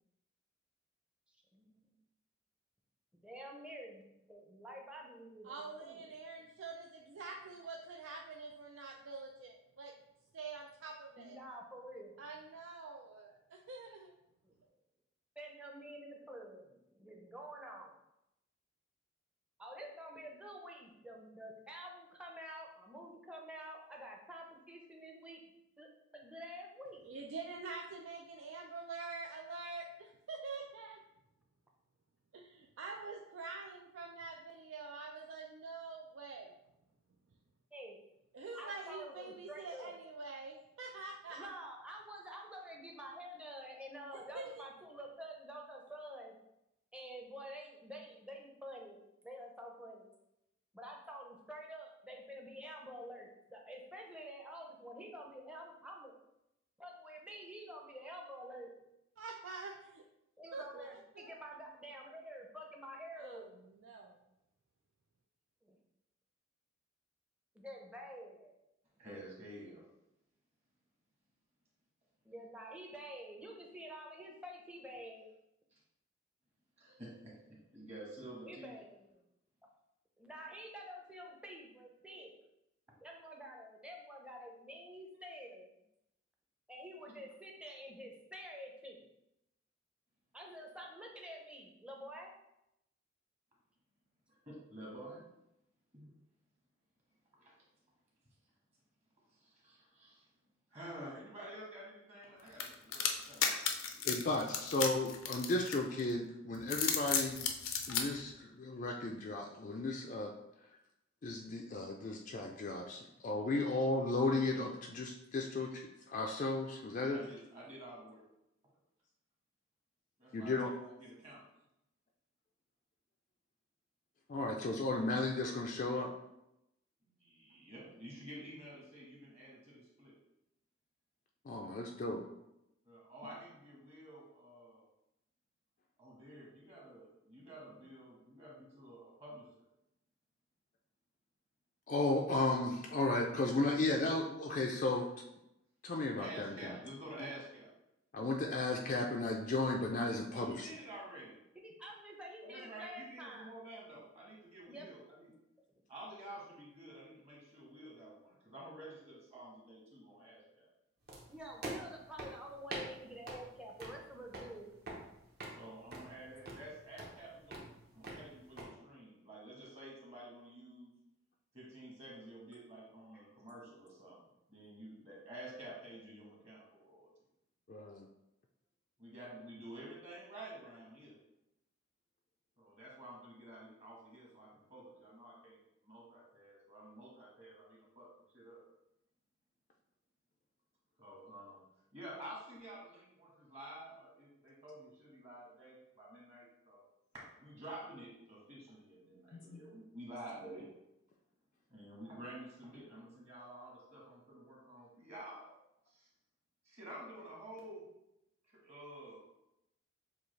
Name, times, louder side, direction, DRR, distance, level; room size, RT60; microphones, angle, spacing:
voice 1, 1.5-1.9 3.1-4.0 4.3-6.1 11.2-12.2 15.4-17.9 19.6-25.4 25.8-27.0 37.7-38.0 38.5-39.9 41.3-46.4 46.9-50.1 50.7-56.1 56.8-58.7 60.4-63.5 65.6-65.8 67.5-68.5 72.2-75.3 78.4-79.2 80.2-82.4 83.0-85.7 86.7-89.1 90.3-92.3 151.6-153.5 154.7-154.9 161.3-164.7 173.1-173.2, equal, 5° right, -1 dB, 0.6 m, -49 dB
voice 2, 5.4-9.9 10.3-11.4 12.2-14.1 27.0-31.0 32.3-36.6 38.3-41.5 44.1-44.6 59.2-60.0 60.5-61.4 63.2-64.2, right 4 dB, 80° right, 1 dB, 0.4 m, -46 dB
voice 3, 69.0-69.8 76.8-78.7 94.4-95.2 95.9-96.1 97.4-97.6 99.3-100.3 100.7-104.3 117.1-118.2 120.2-121.4 127.0-130.1 132.8-134.8 136.0-139.4 146.2-147.7 150.3-151.4 152.4-155.3 155.9-160.7 165.5-170.9 171.5-174.2 174.5-177.1 179.0-181.1 182.6-185.6 185.8-188.1 188.3-188.6 191.0-191.6 191.9-196.8 197.4-200.7 201.7-205.5 205.9-206.1 206.6-207.8 208.5-209.2, right 1 dB, 35° right, -4 dB, 1.3 m, -51 dB
sound 1, 102.6-106.0 106.6-108.0, left 7 dB, 90° left, 0.6 m, -34 dB
voice 4, 104.1-107.4 107.9-110.3 111.2-117.2 120.3-120.7 124.3-126.1 131.5-132.2 141.9-145.1 145.8-146.5 148.1-150.7 177.7-178.1 199.3-199.6, left 2 dB, 40° left, 1 dB, 0.3 m, -35 dB
sound 2, 161.1-168.7, right 1 dB, 50° right, 0.9 m, -47 dB
7.0 x 2.4 x 3.1 m, 0.84 s
head